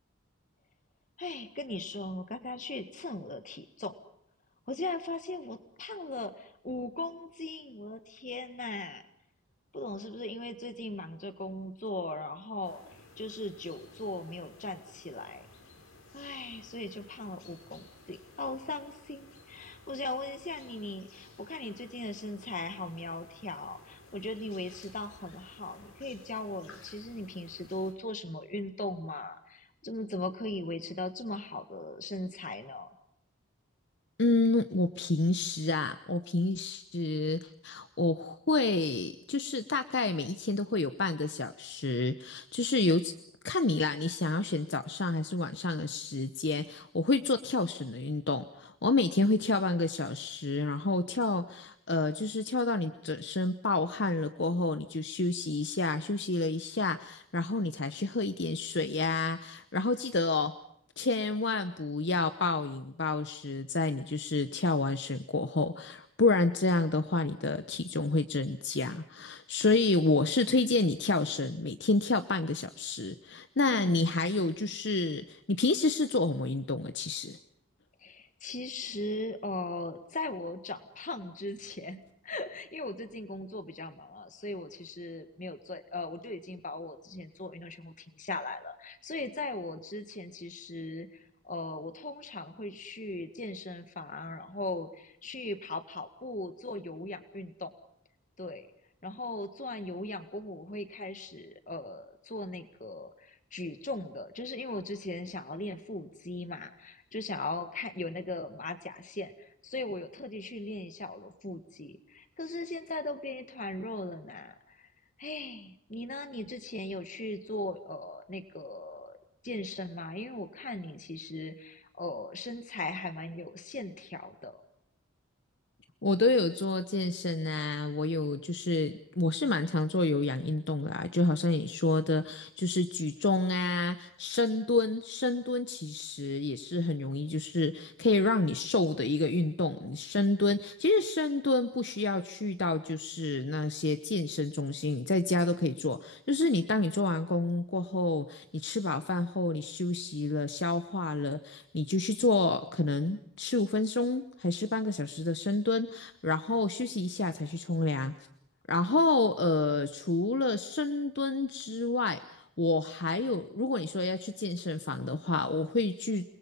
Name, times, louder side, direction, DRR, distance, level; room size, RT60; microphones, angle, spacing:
voice 1, 1.2-3.9 4.7-9.0 9.7-12.8 13.2-15.5 16.1-32.9 73.7-74.1 78.0-97.7 98.4-98.7 99.0-114.9 115.2-119.2 119.4-124.6, left 2 dB, 35° left, 10 dB, 1.8 m, -39 dB
sound 1, 12.6-27.9, left 2 dB, 85° left, 5.9 m, -55 dB
voice 2, 34.2-43.1 43.4-60.5 61.0-77.4 126.0-158.1 158.7-166.3, left 3 dB, 55° left, 11 dB, 0.9 m, -29 dB
29.0 x 21.5 x 5.4 m, 0.74 s
head